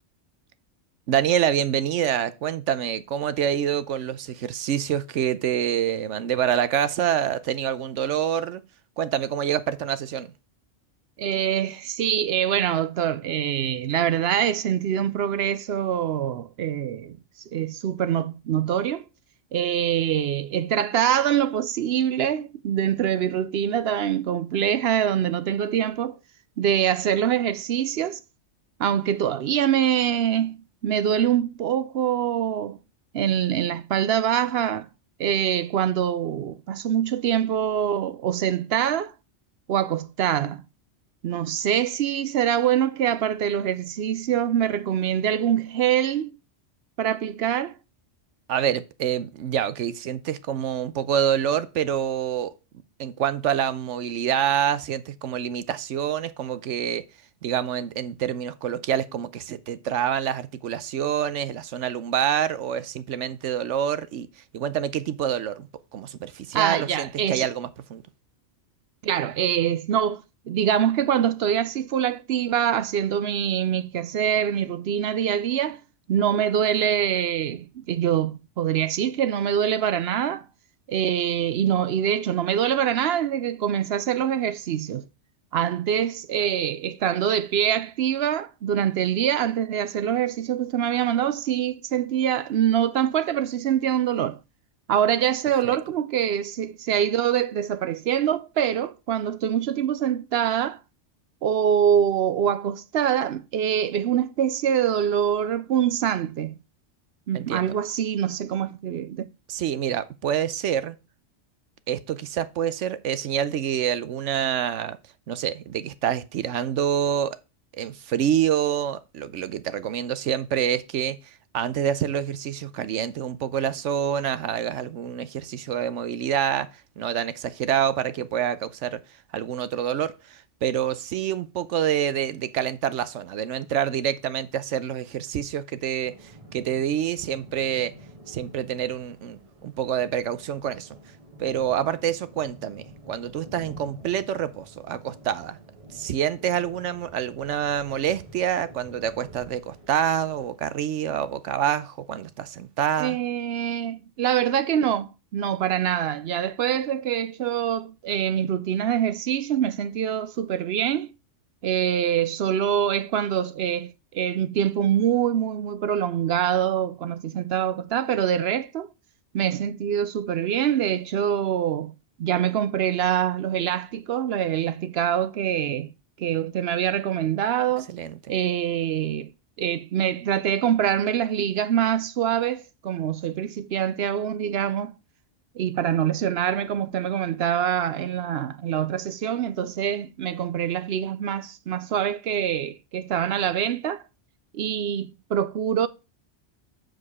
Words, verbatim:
Daniela, bienvenida. Cuéntame, ¿cómo te ha ido con los ejercicios que te mandé para la casa? ¿Has tenido algún dolor? Cuéntame cómo llegas para esta nueva sesión. Eh, sí, eh, bueno, doctor, eh, la verdad he sentido un progreso eh, eh, súper no- notorio. Eh, he tratado en lo posible, dentro de mi rutina tan compleja, de donde no tengo tiempo, de hacer los ejercicios, aunque todavía me, me duele un poco en, en la espalda baja eh, cuando paso mucho tiempo o sentada o acostada. No sé si será bueno que aparte de los ejercicios me recomiende algún gel para aplicar. A ver, eh, ya, ok, sientes como un poco de dolor, pero en cuanto a la movilidad, sientes como limitaciones, como que, digamos, en, en términos coloquiales, como que se te traban las articulaciones, la zona lumbar, o es simplemente dolor. Y, y cuéntame qué tipo de dolor, un po- como superficial, Ah, o ya, sientes que hay algo es, más profundo. claro, es, no, digamos que cuando estoy así full activa, haciendo mi, mi quehacer, mi rutina día a día, no me duele, eh, yo podría decir que no me duele para nada, eh, y no, y de hecho no me duele para nada desde que comencé a hacer los ejercicios. Antes, eh, estando de pie activa durante el día, antes de hacer los ejercicios que usted me había mandado, sí sentía, no tan fuerte, pero sí sentía un dolor. Ahora ya ese dolor Perfecto. como que se, se ha ido de- desapareciendo, pero cuando estoy mucho tiempo sentada o, o acostada, eh, es una especie de dolor punzante. Mm, algo Entiendo. así, no sé cómo escribir. Sí, mira, puede ser. Esto quizás puede ser eh, señal de que alguna, no sé, de que estás estirando en frío. Lo, que- lo que te recomiendo siempre es que antes de hacer los ejercicios calientes un poco las zonas, hagas algún ejercicio de movilidad, no tan exagerado para que pueda causar algún otro dolor, pero sí un poco de, de- de calentar la zona, de no entrar directamente a hacer los ejercicios que te, que te di, siempre, siempre tener un un- un poco de precaución con eso. Pero aparte de eso, cuéntame, cuando tú estás en completo reposo, acostada, ¿sientes alguna, mo- alguna molestia cuando te acuestas de costado, boca arriba o boca abajo, cuando estás sentada? Eh, la verdad que no, no, para nada. Ya después de que he hecho eh, mis rutinas de ejercicios me he sentido súper bien. Eh, solo es cuando eh, es un tiempo muy, muy, muy prolongado, cuando estoy sentada o acostada, pero de resto me he sentido súper bien. De hecho, ya me compré la- los elásticos, los elasticados que, que usted me había recomendado. Excelente. Eh, eh, me traté de comprarme las ligas más suaves, como soy principiante aún, digamos, y para no lesionarme, como usted me comentaba en la, en la otra sesión, entonces me compré las ligas más, más suaves que, que estaban a la venta y procuro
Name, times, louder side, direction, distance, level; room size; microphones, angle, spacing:
voice 1, 1.1-8.6 9.0-10.3 48.5-52.5 53.0-57.0 57.4-64.3 64.5-68.0 95.6-95.8 107.3-107.7 109.5-111.0 111.9-115.0 115.3-117.4 117.7-126.7 127.0-129.0 129.3-137.9 138.3-140.9 141.4-145.6 145.9-153.2 177.9-178.2, right 9 dB, 80° right, 1.0 m, -26 dB
voice 2, 11.2-17.2 17.5-19.0 19.5-26.2 26.6-28.2 28.8-30.6 30.8-32.8 33.1-34.9 35.2-39.1 39.7-40.6 41.2-46.3 47.0-47.7 66.5-67.5 69.0-75.8 76.1-80.5 80.9-85.0 85.5-94.4 94.9-100.8 101.4-106.5 107.3-109.3 153.0-161.1 161.6-168.9 169.3-171.9 172.2-175.9 176.2-177.9 178.3-179.3 179.6-184.9 185.6-194.0 194.5-195.9, right 10 dB, 65° right, 0.8 m, -24 dB
sound 1, 136.0-150.5, right 1 dB, 30° right, 1.2 m, -48 dB
7.9 x 4.9 x 4.8 m
omnidirectional pair, 1.2 m